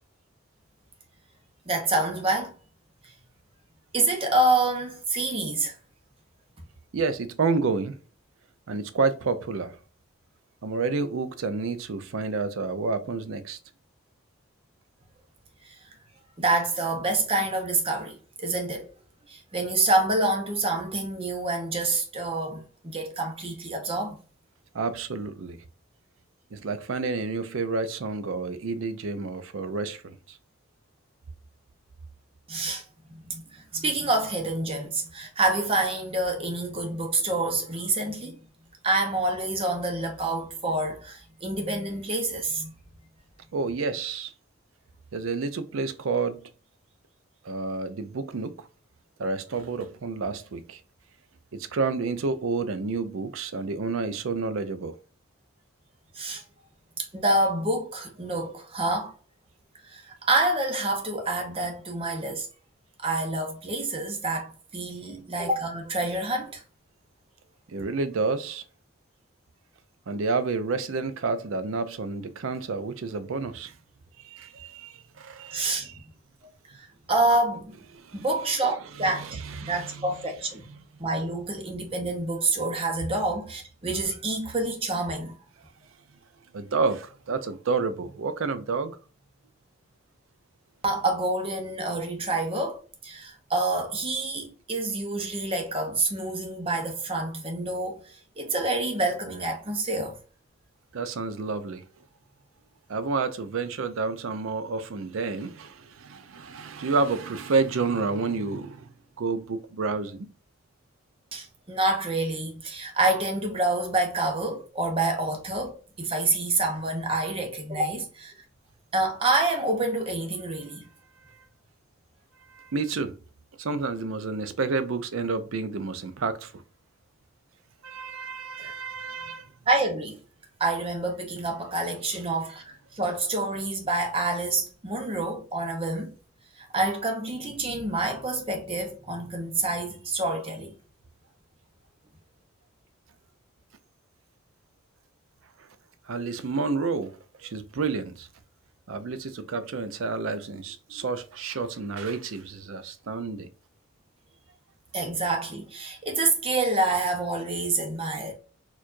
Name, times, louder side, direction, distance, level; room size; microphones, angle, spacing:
voice 1, 1.7-2.5 3.9-5.7 15.6-15.8 16.4-18.9 19.3-24.2 32.5-32.8 33.1-38.4 38.8-42.7 56.1-56.4 57.0-59.1 59.8-62.5 63.0-66.6 75.5-75.9 76.7-77.7 78.1-80.6 81.0-85.4 90.8-100.2 111.3-118.3 118.9-120.9 128.6-128.7 129.7-130.2 130.6-136.1 136.6-140.8 154.9-158.3, right 2 dB, 25° right, 0.7 m, -27 dB
voice 2, 6.9-8.0 8.7-9.8 10.6-13.6 24.7-25.6 26.5-30.4 43.5-44.3 45.1-46.5 47.4-48.7 49.2-50.8 51.5-54.9 67.7-68.6 70.1-73.8 74.2-76.0 77.9-78.3 79.0-80.1 86.5-89.0 100.9-101.8 102.9-108.9 109.2-110.3 122.5-123.2 123.6-126.5 127.8-129.5 146.1-148.3 148.9-153.5, right 4 dB, 75° right, 0.5 m, -29 dB
4.4 x 2.4 x 2.5 m
head